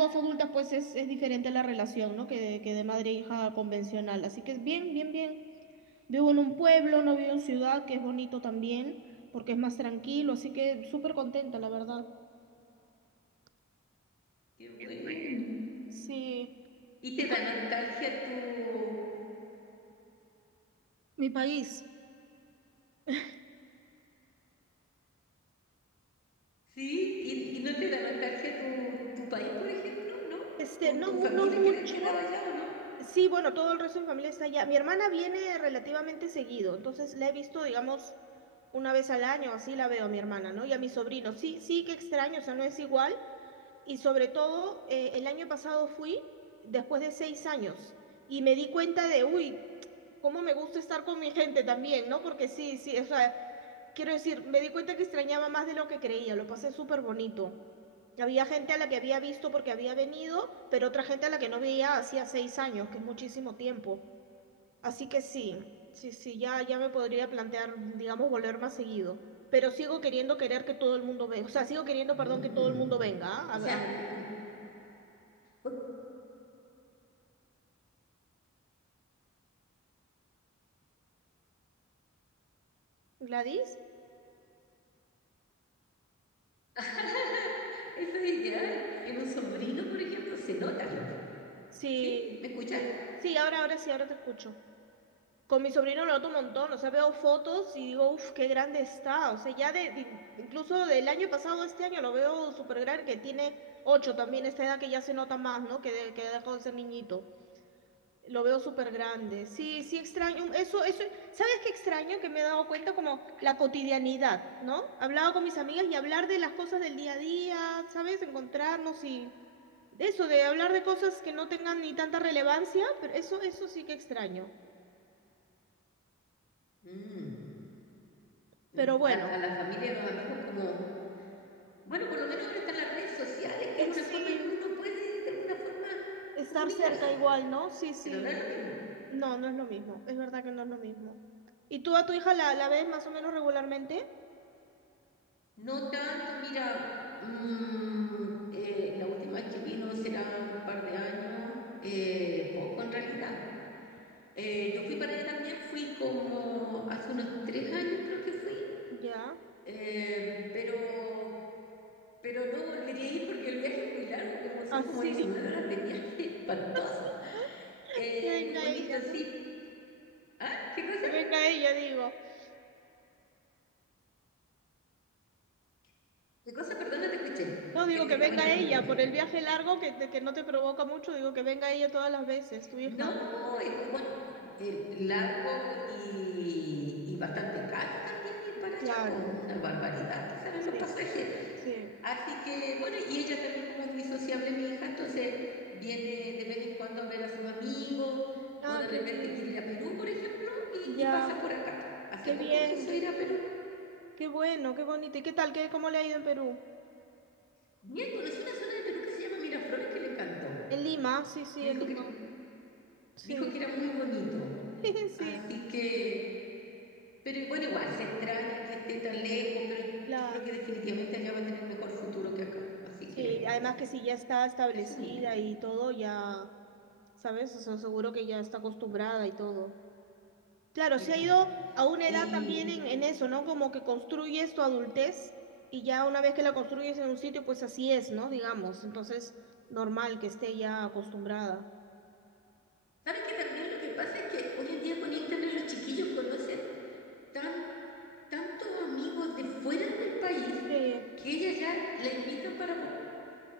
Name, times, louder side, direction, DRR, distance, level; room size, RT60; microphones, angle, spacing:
voice 1, 0.0-5.4 6.1-9.0 9.3-12.1 15.1-15.3 16.0-16.5 17.2-17.3 21.2-21.8 23.1-23.4 30.6-32.2 33.0-38.0 38.7-43.2 43.9-46.3 46.6-47.8 48.3-49.6 50.2-53.4 54.0-57.6 58.2-64.0 64.8-65.7 66.0-69.2 69.5-73.9 83.2-83.7 91.8-92.4 92.7-92.9 93.2-94.6 95.5-103.6 103.9-107.2 108.2-119.3 119.9-124.5 128.8-129.3 133.8-134.5 136.4-138.3 139.1-141.2 141.7-144.1 159.0-159.4 164.7-165.3 166.7-167.5 167.9-169.2 171.0-172.1 177.7-183.1 188.8-189.4 190.7-190.9 191.7-191.9 198.6-199.6 200.9-201.3 202.3-203.4 204.2-206.6 210.7-212.1 213.2-213.5 214.8-215.4 220.1-220.4 223.2-226.5 227.2-229.7 230.8-235.2 235.7-239.3 239.7-241.7 250.7-251.1, right 7 dB, 65° right, 16 dB, 0.3 m, -31 dB
voice 2, 14.6-15.4 17.0-19.0 26.8-30.5 30.8-32.7 72.1-72.8 73.5-74.2 75.6-75.8 86.8-91.1 92.0-92.9 126.8-127.3 128.7-130.8 131.9-136.0 136.5-137.0 138.0-138.7 145.6-146.8 147.2-153.4 154.4-158.7 159.7-161.3 162.2-166.9 167.2-167.7 168.0-169.3 170.4-171.2 176.5-177.5 177.9-178.8 182.9-191.6 192.0-198.2 198.7-201.8 202.1-203.4 207.8-210.6 211.6-212.0 213.2-214.6 215.2-216.2 217.2-219.9 220.2-223.4 224.9-225.1 231.0-231.3 232.1-232.6 243.1-246.6 247.3-247.7 248.3-250.6 251.2-252.9, left 1 dB, 45° left, -1 dB, 1.9 m, -35 dB
14.5 x 6.5 x 8.4 m, 3.0 s
head